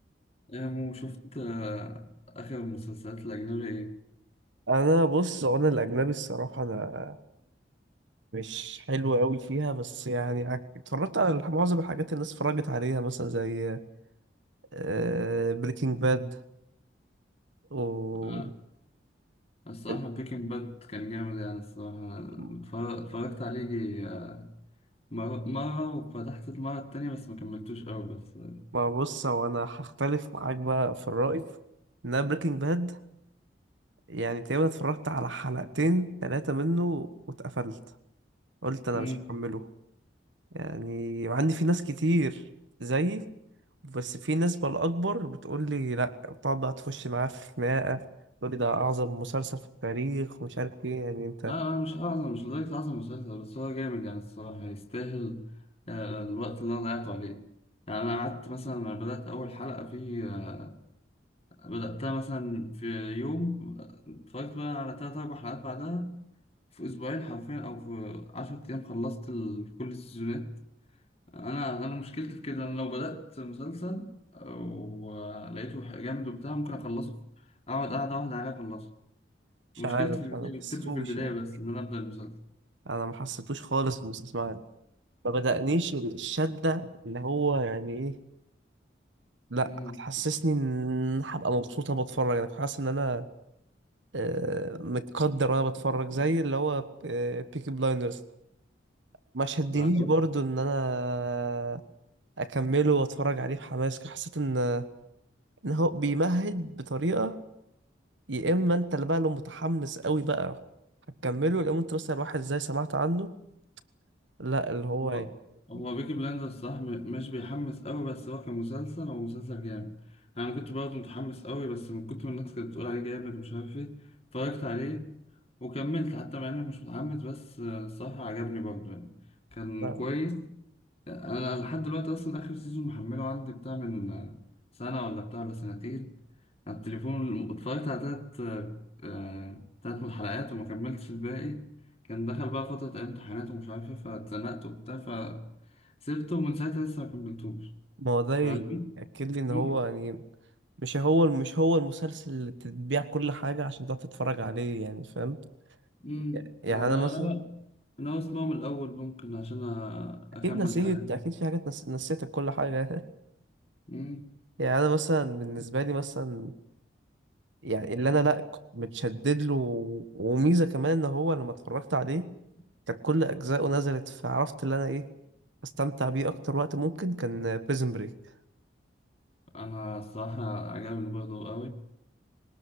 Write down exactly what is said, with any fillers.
يا مو شفت آه، آخر المسلسلات الأجنبي إيه؟ انا بص، هو انا الاجنبي الصراحه انا مش حلو قوي فيها، بس يعني اتفرجت على معظم الحاجات اللي الناس اتفرجت عليها، مثلا زي بريكنج باد و آه، الصراحة بريكنج باد كان جامد يعني الصراحة. اتفرج- اتفرجت عليه يجي، آه، مرة مرة وفتحت المرة التانية بس ما كملتوش أوي بس. ما بص، هو انا هختلف معاك بقى في الرأي ان بريكنج باد يعني تقريبا اتفرجت على حلقتين ثلاثة منه واتقفلت، قلت انا مش مم. هكمله. يعني عندي في ناس كتير زيي، بس في نسبة الأكبر بتقول لي لأ، بتقعد بقى تخش معاه في خناقة، تقول لي ده أعظم مسلسل في التاريخ ومش عارف إيه يعني أنت. اه مش أعظم، مش لدرجة أعظم مسلسل، بس هو جامد يعني الصراحة يستاهل آه، الوقت اللي أنا ضيعته عليه. يعني أنا قعدت مثلا لما بدأت أول حلقة فيه، آه، بدأتها مثلا في يوم، اتفرجت بقى على تلات أربع حلقات بعدها في أسبوعين حرفيا، أو في عشر أيام خلصت ال- كل السيزونات. أنا أنا مشكلتي في كده، أنا لو بدأت مسلسل ولقيته جامد وبتاع ممكن أخلصه، أقعد قاعدة واحدة عليه أخلصه. مش مشكلتي في عارف، أنا البداية، مشكلتي في محسيتوش البداية بس يعني، إن أنا أبدأ المسلسل. أنا محسيتوش خالص المسلسل، ما بدأنيش الشدة اللي هو يعني إيه. لأ، مم. هتحسسني إن هبقى مبسوط وأنا بتفرج، أنا حاسس إن أنا آه، متقدر وأنا بتفرج، زي اللي هو بيكي بلايندرز. ما شدنيش آه. برضو ان انا اكمله واتفرج عليه بحماس، حسيت ان ان هو بيمهد بطريقه، يا اما انت اللي بقى لو متحمس قوي بقى هتكمله، يا اما انت مثلا واحد زي سمعت عنه، لا اللي هو هو يعني. هو بيكي بلايندرز صح، م- مش بيحمس قوي، بس هو كمسلسل هو مسلسل جامد. انا كنت برضه متحمس قوي، بس من كتر ما الناس كانت بتقول عليه جامد ومش عارف ايه اتفرجت عليه وكملت، حتى مع اني مش متحمس، بس آه، الصراحة عجبني برضه يعني، كان لا، كويس. انا لحد دلوقتي اصلا اخر سيزون محمله عندي بتاع من آه، سنة ولا بتاع ولا سنتين على التليفون. اتفرجت على تلات آه، تلات من الحلقات وما كملتش الباقي. كان دخل بقى فترة امتحانات ومش عارف ايه فاتزنقت وبتاع فسيبته، ومن ساعتها لسه ما كملتوش. ما هو ده فاهم؟ يأكد لي ان هو يعني مش هو مش هو المسلسل اللي تتبيع كل حاجه عشان تقعد تتفرج عليه، يعني فاهم. امم يعني انا مثلا انا انا اسمعه من الاول ممكن عشان أ- اكيد اكمل نسيت، حاجة. اكيد في حاجات نس... نسيتك كل حاجه. امم يعني انا مثلا بالنسبه لي مثلا، يعني اللي انا لا كنت متشدد له، وميزه كمان ان هو لما اتفرجت عليه كانت كل اجزائه نزلت، فعرفت اللي انا ايه استمتع بيه اكتر وقت ممكن، كان بريزن بريك. انا الصراحة عجبني برضه قوي.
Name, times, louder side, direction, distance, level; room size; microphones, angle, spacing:
voice 1, 0.5-3.9 18.2-18.5 19.7-24.5 25.1-28.7 38.9-39.2 51.4-55.5 55.9-57.4 57.9-60.8 61.6-66.2 66.7-70.5 71.3-77.2 77.7-78.9 79.8-82.3 89.7-90.3 99.7-100.1 115.0-115.3 115.7-120.0 120.4-124.0 124.3-125.1 125.6-129.1 129.5-130.5 131.1-134.4 134.8-136.1 136.7-141.6 142.1-145.4 145.8-147.7 148.4-148.8 149.5-149.7 156.0-157.5 158.0-161.1 163.9-164.3 179.5-181.7, left 1 dB, 35° left, 1.9 m, -35 dB
voice 2, 4.7-7.2 8.3-13.8 14.7-16.4 17.7-18.5 19.9-20.0 22.4-22.5 28.7-31.4 32.0-33.0 34.1-37.8 38.6-39.6 40.5-42.4 42.8-43.3 43.8-48.0 48.4-51.5 79.8-81.3 82.9-84.6 85.2-88.2 89.5-89.7 90.0-93.2 94.1-98.2 99.3-101.8 102.4-104.9 105.6-107.4 108.3-110.6 111.2-113.3 114.4-115.2 115.7-115.9 129.8-130.0 148.0-148.7 149.2-150.2 150.8-155.4 156.3-157.3 160.4-163.0 164.6-166.5 167.6-168.4 168.7-172.3 172.9-175.1 175.8-178.1, right 2 dB, 85° right, 1.3 m, -29 dB
21.5 x 19.5 x 9.6 m
head